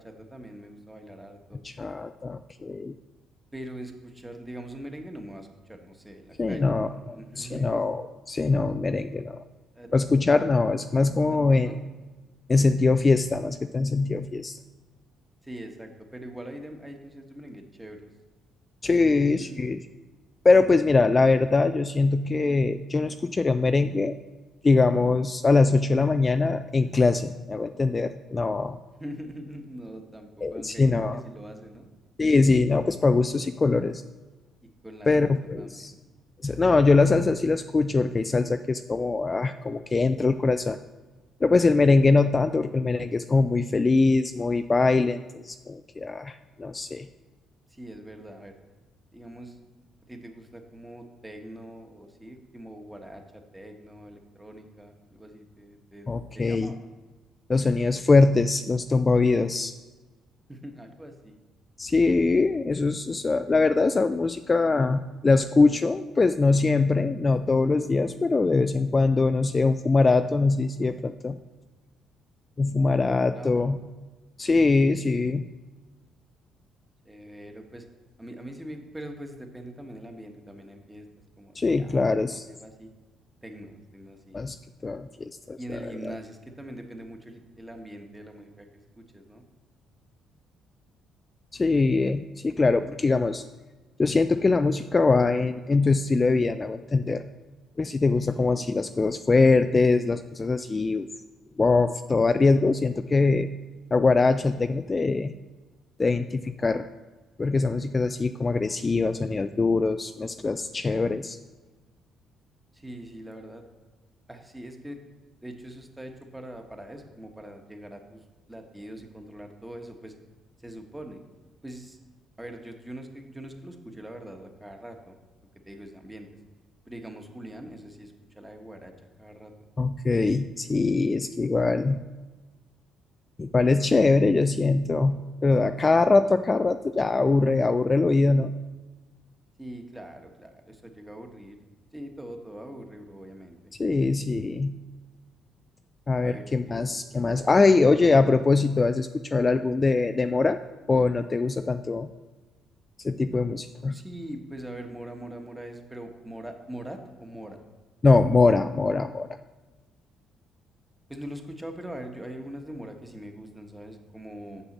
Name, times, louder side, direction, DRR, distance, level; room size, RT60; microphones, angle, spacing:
voice 1, 0.0-1.6 3.5-7.8 9.7-9.9 11.3-11.8 15.4-18.1 19.1-19.7 29.0-31.9 34.8-36.0 47.7-48.5 49.1-49.6 50.0-56.9 60.5-61.3 73.3-73.7 77.0-77.8 78.2-81.1 81.4-82.9 83.4-84.4 85.6-88.7 88.9-89.4 98.1-98.7 112.7-113.6 114.3-115.0 115.4-120.1 120.6-121.2 121.6-122.0 122.4-125.1 125.7-126.3 126.9-128.9 129.2-129.5 139.6-141.6 141.9-143.7 146.2-148.1 153.9-157.6 161.1-164.7, right 1 dB, 10° right, 4 dB, 1.3 m, -42 dB
voice 2, 1.6-2.9 6.4-9.4 9.9-11.7 12.5-14.6 18.8-19.8 20.4-24.2 24.6-28.8 30.4-31.2 32.2-34.0 35.1-35.9 36.4-40.8 41.4-47.1 56.1-56.7 57.5-59.7 61.8-71.4 72.6-73.8 74.4-75.5 81.6-82.5 84.3-84.6 84.8-85.8 86.0-86.1 91.5-93.4 94.0-97.2 97.8-101.1 101.6-103.5 103.9-105.3 106.0-106.8 107.4-111.4 129.8-132.0 133.4-138.5 143.8-144.8 146.1-150.6 150.9-152.1 153.0-153.9 158.0-159.3, left 3 dB, 30° left, 10 dB, 0.4 m, -22 dB
7.0 x 5.5 x 7.2 m, 1.2 s
cardioid pair, 80°, 0 cm